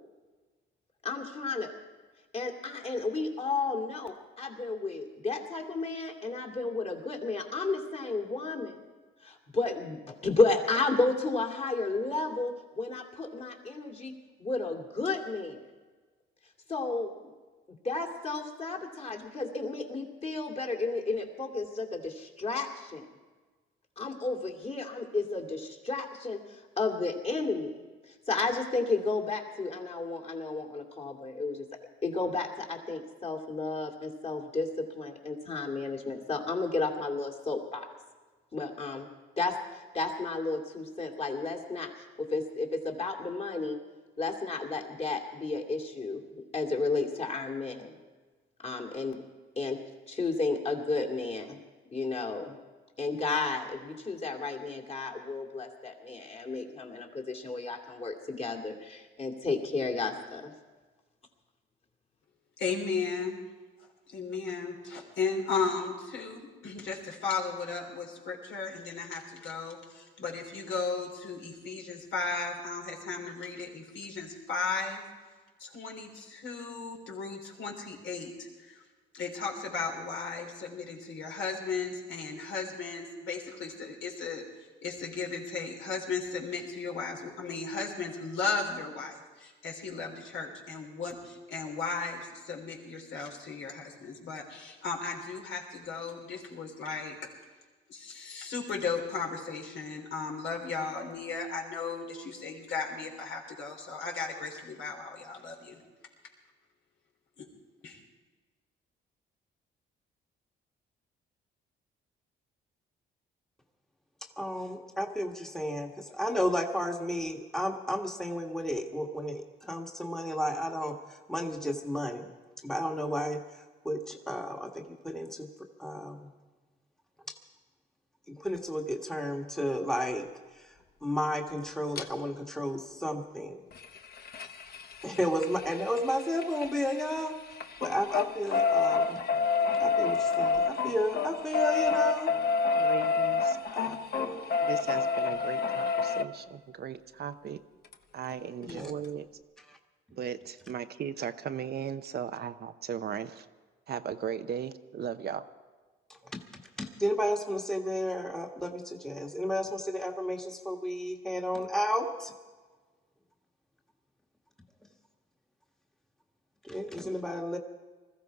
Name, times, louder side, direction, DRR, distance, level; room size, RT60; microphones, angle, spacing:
voice 1, 1.0-1.7 2.3-8.8 9.2-15.6 16.7-17.3 17.8-23.1 24.0-31.7 32.0-37.9 38.5-39.1 39.4-41.9 42.2-43.8 44.2-48.0 48.6-49.2 49.6-49.8 50.1-51.6 51.9-52.6 53.0-60.5, left 3 dB, 30° left, 2 dB, 2.5 m, -32 dB
voice 2, 62.6-63.4 64.1-75.0 75.6-78.8 79.1-84.4 84.8-97.2 97.9-105.8 107.4-107.5 107.8-108.0, left 4 dB, 75° left, 0 dB, 3.6 m, -35 dB
voice 3, 114.4-122.3 122.6-125.5 125.8-126.3 128.3-130.2 130.6-130.7 131.0-133.6 135.0-137.4 137.8-139.2 139.7-142.3 143.7-144.4 148.6-148.9 149.7-149.8 156.3-156.4 156.8-162.3 166.6-167.6, equal, ahead, 2 dB, 1.5 m, -33 dB
sound 1, 132.0-132.1 133.7-137.2 137.5-146.2 147.9-148.0 148.3-148.4 148.7-148.8, left 5 dB, 50° left, 1.0 m, -28 dB
voice 4, 142.7-143.6 144.6-147.6 148.1-149.3 150.1-153.5 153.9-155.5, right 8 dB, 55° right, 11 dB, 0.7 m, -37 dB
20.5 x 14.5 x 4.8 m, 1.3 s
cardioid pair, 90°, 20 cm